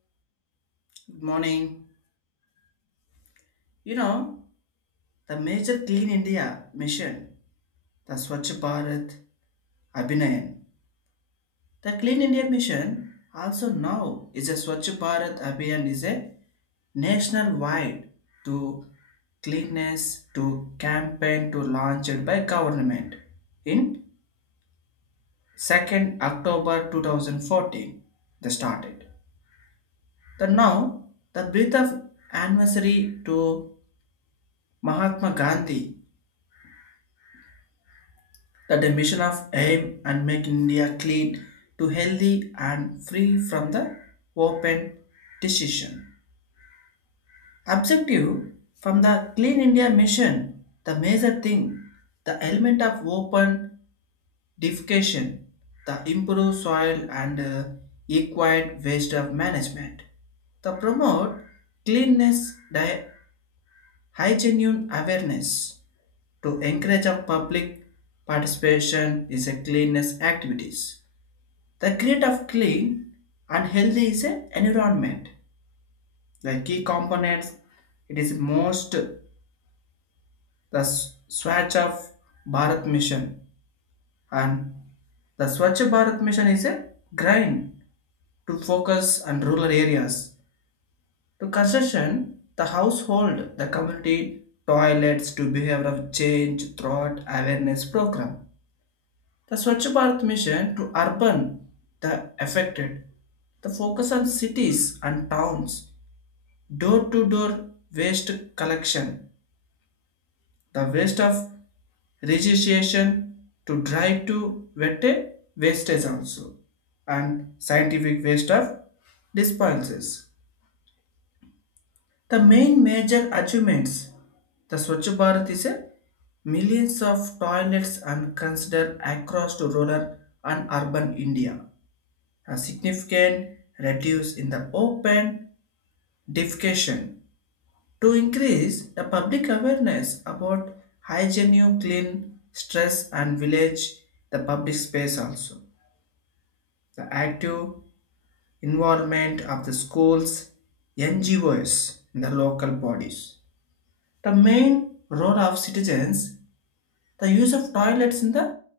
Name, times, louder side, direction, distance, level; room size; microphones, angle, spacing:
voice 1, 1.1-1.8 3.9-4.3 5.3-7.3 8.1-9.2 9.9-10.6 11.8-16.3 16.9-18.0 18.4-18.8 19.4-23.2 23.7-24.0 25.6-27.9 28.4-29.0 30.4-31.0 31.3-32.0 32.3-33.7 34.8-35.9 38.7-41.5 41.8-44.0 44.4-44.9 45.4-46.0 47.7-48.5 48.8-51.9 52.3-53.7 54.6-55.4 55.9-59.9 60.6-61.4 61.9-63.1 64.2-65.7 66.4-67.8 68.3-70.9 71.8-73.1 73.5-75.3 76.4-77.6 78.1-79.1 80.7-82.1 82.5-83.4 84.3-84.9 85.4-87.7 88.5-90.3 91.4-94.4 94.7-98.4 99.5-101.6 102.0-103.1 103.6-105.8 106.7-107.7 107.9-109.2 110.7-111.5 112.2-113.4 113.7-116.5 117.1-118.8 119.3-120.2 122.3-124.2 124.7-125.9 126.4-130.1 130.4-131.6 132.5-133.5 133.8-135.4 136.3-137.1 138.0-140.8 141.0-142.3 142.5-143.9 144.3-145.6 147.0-147.7 148.6-150.4 151.0-153.3 154.2-156.3 157.2-158.5, left 5 dB, 80° left, 1.1 m, -23 dB
4.1 x 2.9 x 4.0 m
omnidirectional pair, 1.4 m